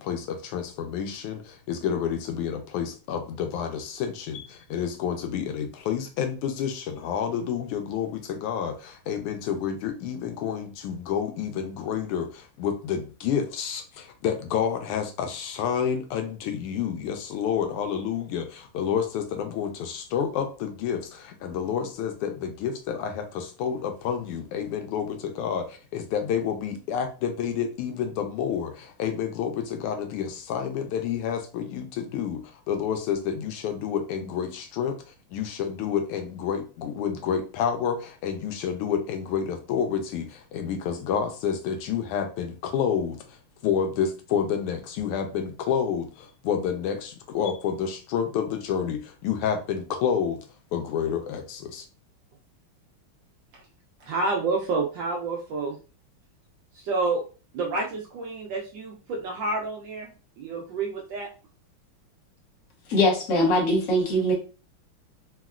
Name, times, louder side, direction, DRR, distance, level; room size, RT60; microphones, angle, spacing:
voice 1, 0.0-35.0 35.3-43.4 43.6-50.4 50.7-51.8, left 8 dB, 90° left, 5 dB, 1.6 m, -29 dB
voice 2, 54.0-55.8 56.7-57.2 57.5-60.1 60.4-61.3, right 3 dB, 75° right, 0 dB, 1.1 m, -29 dB
voice 3, 62.9-64.3, left 1 dB, 50° left, -1 dB, 1.1 m, -22 dB
4.1 x 2.1 x 2.3 m, 0.35 s
omnidirectional pair, 2.4 m